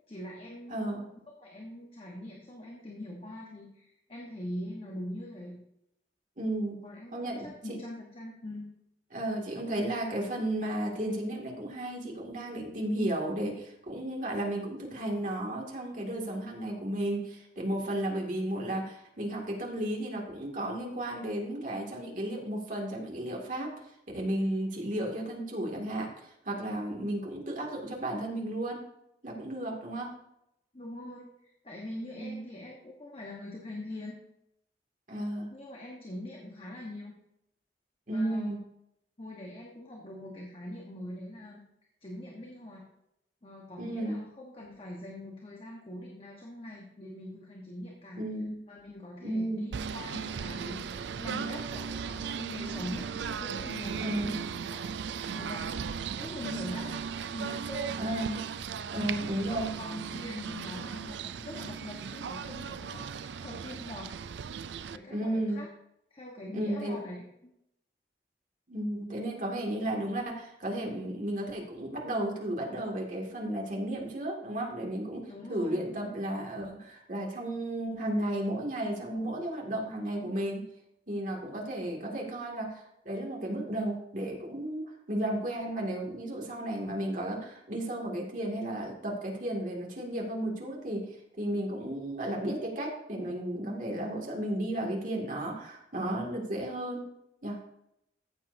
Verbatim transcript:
Chỉ là em có Ờ, lúc mà em trải nghiệm xong rồi em tìm hiểu qua thì em thấy nó đúng như thế, ừ. còn em cũng Công không nhận chắc một trăm chị. phần trăm. Ừ. Ờ, chị cũng thấy là cái phần mà tiền chính đẹp này cũng hay, chị cũng đang định tìm hiểu để cũng gọi là mình cũng thực hành nó trong cái đời sống hàng ngày của mình, để một phần là bởi vì một là mình học cái tâm lý thì nó cũng có liên quan đến cái trong những cái liệu, một phần trong những cái liệu pháp để mình trị liệu cho thân chủ chẳng hạn, hoặc là mình cũng tự áp dụng cho bản thân mình luôn là cũng được đúng không? Đúng rồi, tại vì như Ừ. em thì em cũng không phải là người thực hành thiền, Ờ, nhưng mà em chánh niệm khá là nhiều. ừ. Và hồi đấy em cũng học được một cái khái niệm mới, đấy là chánh niệm linh hoạt. Ờ, có nghĩa là Ừ. không cần phải dành một thời gian cố định nào trong ngày để mình thực hành chánh niệm cả, Ừ. mà mình có Ừ. thể đi qua những cái lòng đất của đời sống thực tiễn hàng ngày của mình, Ừ. và lúc mình thở ra mình hít vô, Ờ. Ờ, đúng rồi. mình nó là một hoạt động rất là độc lập, không phải phụ thuộc vào thông tin hoặc với các hoạt động khác Ừ. theo cái Ừ. nghĩa vào Thế đấy. Ừ, thế nên có vẻ như là đúng là có thể mình có thể cũng bắt đầu thử bắt đầu với cái phần là chánh niệm trước đúng không, để mình cũng Đúng thử rồi. luyện tập là ờ, là trong hàng ngày, mỗi ngày trong mỗi cái hoạt động hàng ngày của mình thì nó cũng có thể có thể coi là đấy là một cái bước đầu để cũng mình làm quen. Và nếu ví dụ sau này mà mình có đi sâu vào cái thiền hay là tập cái thiền về nó chuyên nghiệp hơn một chút thì thì mình cũng gọi là biết cái cách để mình có thể là hỗ trợ mình đi vào cái thiền nó nó được dễ hơn nhỉ.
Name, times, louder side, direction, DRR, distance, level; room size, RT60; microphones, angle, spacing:
voice 1, 0.1-1.1 1.4-5.6 6.8-8.7 30.7-34.2 35.5-37.2 38.1-38.5 39.2-41.6 42.0-42.8 43.4-48.2 48.7-55.9 56.1-56.9 57.3-58.0 58.9-63.1 63.3-64.1 64.9-65.7 66.1-67.3 75.3-75.8, left 1 dB, 30° left, -1 dB, 1.2 m, -43 dB
voice 2, 0.7-1.1 6.4-6.8 7.1-7.8 9.1-23.7 24.1-28.9 29.2-30.1 32.1-32.4 35.1-35.6 38.1-38.6 43.8-44.2 48.2-48.6 49.2-49.7 54.0-54.3 58.0-58.4 58.9-59.7 65.1-65.6 66.5-67.0 68.7-80.7 81.1-97.1 97.4-97.6, right 1 dB, 45° right, -1 dB, 2.3 m, -33 dB
Singing / Bird, 49.7-65.0, right 6 dB, 80° right, 0.4 m, -37 dB
14.5 x 7.5 x 2.7 m, 0.80 s
head